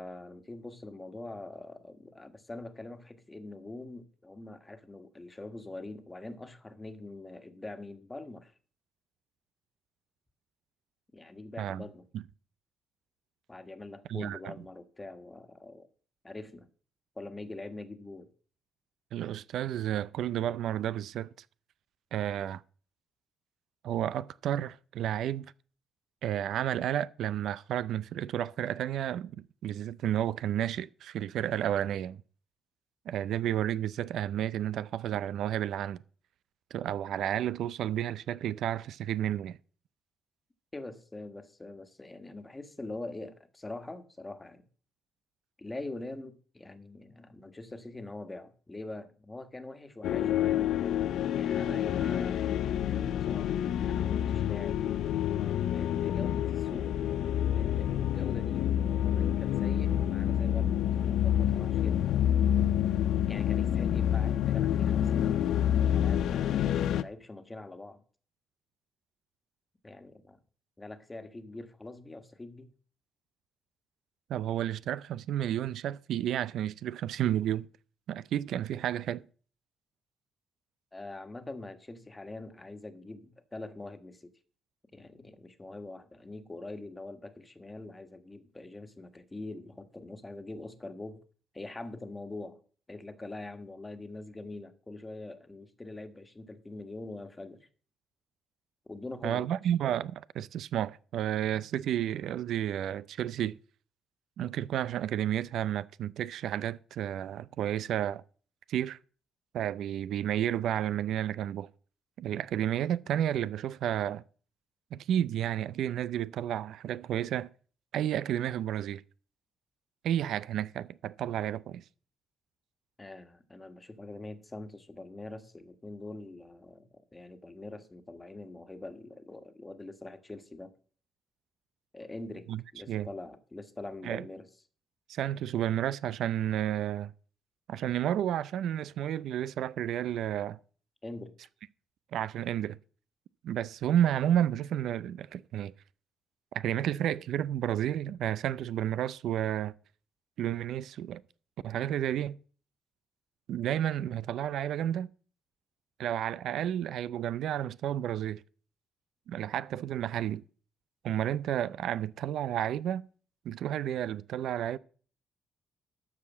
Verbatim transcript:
لما تيجي تبص للموضوع، آه، بس انا بكلمك في حته ايه، النجوم هم عارف النجوم الشباب الصغيرين. وبعدين اشهر نجم ابداع مين؟ بالمر. يعني ديك بعت آه. بالمر وقعد يعمل لك كل بالمر وبتاع وعرفنا، ولما يجي لعبنا يجيب جول. الأستاذ كولد بالمر ده بالذات، آه هو أكتر لعيب آه عمل قلق لما خرج من فرقته وراح فرقة تانية، بالذات إن هو كان ناشئ في الفرقة الأولانية. آه ده بيوريك بالذات أهمية إن أنت تحافظ على المواهب اللي عندك، أو على الأقل توصل بيها لشكل تعرف تستفيد منه يعني. ايه بس بس بس يعني انا بحس اللي هو ايه، بصراحه بصراحه يعني لا يلام يعني مانشستر سيتي ان هو باعه. ليه بقى؟ هو كان وحش وعايش شويه. يعني انا يوم ما بصراحه انا ما كنتش لاعب بجوده السوق، الجوده دي الراجل كان سيء معانا زي برضه ما طلعش كده. يعني كان يستحق يبقى عادي، ده كان عندي خمس سنين ما لعبش ماتشين على بعض. يعني ما جالك سعر فيه كبير فخلاص بيه او استفيد بيه. طب هو اللي اشتراه بخمسين مليون شاف فيه إيه عشان يشتري بخمسين مليون؟ ما أكيد كان في حاجة حلوة. آه، عامة مع تشيلسي حاليا عايزة تجيب ثلاث مواهب من السيتي، يعني مش موهبة واحدة. نيكو أورايلي اللي هو الباك الشمال، عايزة تجيب جيمس ماكاتي اللي خط النص، عايزة تجيب أوسكار بوب. هي حبت الموضوع، قالت لك لا يا عم والله دي الناس جميلة، كل شوية نشتري لعيب ب عشرين تلاتين مليون وينفجر، وادونا كل والله ده. هو استثمار. آه، السيتي قصدي آه، تشيلسي ممكن يكون عشان أكاديميتها ما بتنتجش حاجات آه، كويسة كتير، فبيميلوا بقى على المدينة اللي جنبهم. الأكاديميات التانية اللي بشوفها أكيد يعني أكيد الناس دي بتطلع حاجات كويسة. أي أكاديمية في البرازيل، أي حاجة هناك هتطلع لعيبة كويسة. آه، أنا بشوف أكاديمية سانتوس وبالميراس الاتنين دول. آه، يعني بالميراس مطلعين الموهبة، ال- ال- الواد اللي لسه راح تشيلسي ده، آه، إندريك معرفش لسه إيه. طالع لسه طالع من آه، بالميراس. سانتوس وبالميراس عشان آه، عشان نيمار، وعشان اسمه إيه اللي لسه راح الريال، آه، إندريك اسمه إيه؟ وعشان إندريك. بس هم عموما بشوف إن ال- يعني أكاديميات الفرق الكبيرة في البرازيل، آه، سانتوس وبالميراس ولومينيس و- وحاجات اللي زي دي، دايما هيطلعوا لعيبة جامدة. لو على الأقل هيبقوا جامدين على مستوى البرازيل، لو حتى فوز المحلي. أمال أنت بتطلع لعيبة، بتروح الريال بتطلع لعيبة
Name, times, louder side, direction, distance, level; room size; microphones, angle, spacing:
voice 1, 0.0-8.5 11.1-12.0 13.5-15.9 16.2-16.7 17.2-18.3 40.7-44.7 45.6-50.7 51.3-54.9 55.2-56.9 57.5-58.6 59.1-62.0 63.3-68.0 69.8-70.4 70.8-72.7 80.9-84.3 84.9-91.2 91.5-92.6 92.9-97.7 98.9-99.5 123.0-130.7 131.9-134.5 141.0-141.3, left 2 dB, 20° left, 1.5 m, -44 dB
voice 2, 14.1-14.5 19.1-21.3 22.1-22.6 23.8-25.5 26.2-32.2 33.1-36.0 36.7-39.6 74.3-77.7 78.1-79.2 99.2-103.6 104.4-108.2 108.7-109.0 109.5-111.7 112.2-114.2 114.9-117.5 117.9-119.0 120.0-121.8 132.5-132.6 132.9-133.1 134.0-134.2 135.1-137.1 137.7-140.6 142.1-142.8 143.4-145.7 146.5-149.7 150.4-151.2 151.6-152.4 153.5-155.1 156.0-158.4 159.3-160.4 161.0-163.1 163.4-164.8, right 11 dB, 75° right, 0.4 m, -31 dB
sound 1, 50.0-67.0, left 10 dB, 75° left, 0.5 m, -28 dB
12.5 x 4.9 x 7.4 m
cardioid pair, 90°, 0 cm